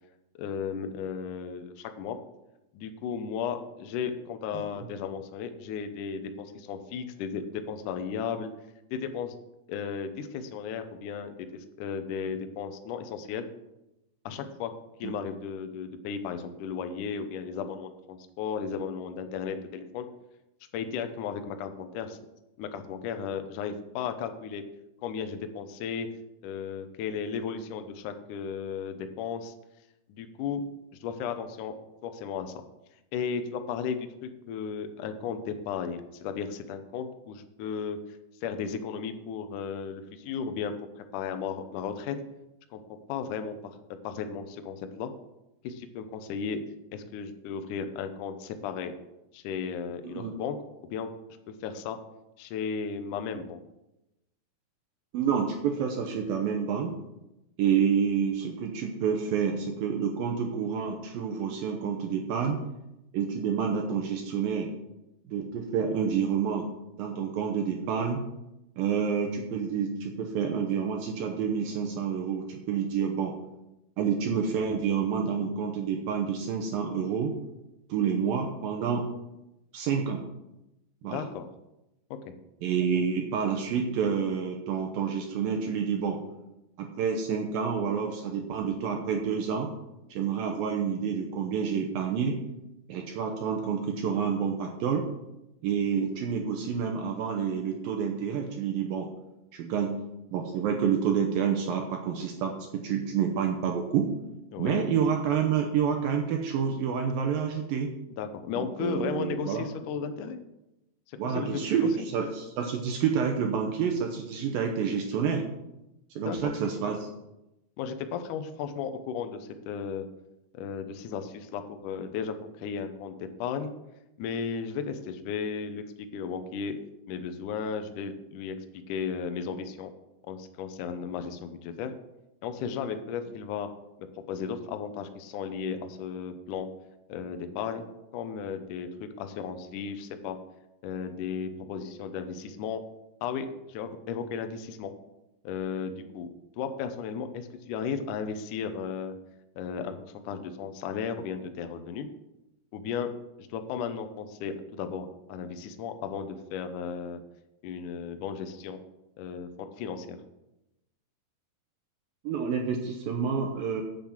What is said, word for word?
heu, m heu, chaque mois. Du coup, moi, j'ai comme tu as déjà mentionné, j'ai des dépenses qui sont fixes, des dé dépenses variables, des dépenses, heu, discrétionnaires ou bien des dis heu, des dépenses non essentielles. À chaque fois qu'il Mmh. m'arrive de de de payer, par exemple, le loyer ou bien les abonnements de transport, les abonnements d'internet, de téléphone, je paye directement avec ma carte bancaire. C ma carte bancaire, heu, j'arrive pas à calculer combien j'ai dépensé, heu, quelle est l'évolution de chaque, heu, dépense. Du coup, je dois faire attention forcément à ça. Et tu as parlé du truc, heu, un compte d'épargne, c'est-à-dire c'est un compte où je peux faire des économies pour, heu, le futur ou bien pour préparer à ma ma retraite. Je comprends pas vraiment par- euh, parfaitement ce concept-là. Qu'est-ce que tu peux me conseiller? Est-ce que je peux ouvrir un compte séparé chez euh, une autre Heu, banque ou bien je peux faire ça chez ma même banque? non, tu peux faire ça chez ta même banque. Et ce que tu peux faire, c'est que le compte courant, tu ouvres aussi un compte d'épargne et tu demandes à ton gestionnaire de te faire un virement dans ton compte d'épargne. Euh, tu peux lui dire- tu peux faire un virement. Si tu as deux mille cinq cents euros, tu peux lui dire, bon, allez, tu me fais un virement dans mon compte d'épargne de cinq cents euros tous les mois pendant cinq ans. Voilà. D'accord. OK. Et par la suite, euh, ton, ton gestionnaire, tu lui dis, bon, après cinq ans, ou alors ça dépend de toi, après deux ans, j'aimerais avoir une idée de combien j'ai épargné. Et tu vas te rendre compte que tu auras un bon pactole. Et tu négocies même avant les- le taux d'intérêt. Tu lui dis, bon, je gagne. Bon, c'est vrai que le taux d'intérêt ne sera pas consistant parce que tu, tu n'épargnes pas beaucoup. Oui. Mais il y aura quand même, il y aura quand même quelque chose. Il y aura une valeur ajoutée. D'accord. Mais on Donc, peut vraiment euh, négocier voilà. ce taux d'intérêt? C'est Voilà, possible bien de sûr, négocier? ça, ça se discute avec le banquier, ça se discute avec tes gestionnaires. C'est comme ça que D'accord. ça se passe. Moi, j'étais pas franch- franchement au courant de cette, euh, euh, de ces astuces-là pour euh, déjà pour créer un compte d'épargne, mais je vais tester. Je vais lui expliquer au banquier mes besoins, je vais lui expliquer euh, mes ambitions en ce qui concerne ma gestion budgétaire. Et on ne sait jamais, peut-être il va me proposer d'autres avantages qui sont liés à ce plan euh, d'épargne, comme euh, des trucs assurance vie, je sais pas, euh, des propositions d'investissement. Ah oui, j'ai évoqué l'investissement. Euh, du coup, toi, personnellement, est-ce que tu arrives à investir euh, euh, un pourcentage de ton salaire ou bien de tes revenus? Ou bien je dois pas maintenant penser tout d'abord à l'investissement avant de faire euh, une bonne gestion euh, fin- financière? Non, l'investissement, euh,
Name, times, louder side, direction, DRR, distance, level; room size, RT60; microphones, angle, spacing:
voice 1, 0.4-2.2 2.7-8.5 8.9-9.3 9.7-13.4 14.3-14.7 15.0-20.1 20.7-22.2 22.6-24.6 25.0-26.1 26.4-29.5 30.1-30.6 31.0-31.7 32.0-32.5 33.1-38.0 38.4-42.2 42.7-42.8 43.1-43.6 44.0-45.1 45.6-46.6 46.9-48.9 49.3-50.6 50.9-51.1 51.6-52.0 52.4-53.6 81.1-81.5 82.3-82.4 104.5-104.9 108.1-110.4 111.1-112.1 116.3-116.5 117.8-120.1 120.5-123.7 124.2-125.8 126.1-126.8 127.1-129.9 130.3-131.9 132.4-133.7 134.3-136.7 137.1-137.8 138.1-140.4 140.8-142.8 143.2-144.9 145.4-146.3 146.6-149.1 149.6-152.1 152.7-153.1 153.5-157.2 157.6-158.8 159.2-159.5 159.8-160.2, left 6 dB, 85° left, 8 dB, 1.8 m, -35 dB
voice 2, 4.5-4.9 15.0-15.1 50.0-50.3 55.1-56.9 57.6-62.6 63.1-64.7 65.3-66.7 67.0-68.2 68.8-73.3 74.0-77.3 77.9-79.0 79.7-80.2 81.0-81.2 82.6-86.2 86.8-89.7 90.1-92.4 92.9-95.1 95.6-99.1 99.5-99.9 100.3-104.1 104.6-107.9 108.5-109.7 111.2-115.5 116.2-117.1 162.2-163.8, right 7 dB, 75° right, 2 dB, 2.4 m, -28 dB
7.9 x 7.1 x 7.3 m, 0.91 s
omnidirectional pair, 4.7 m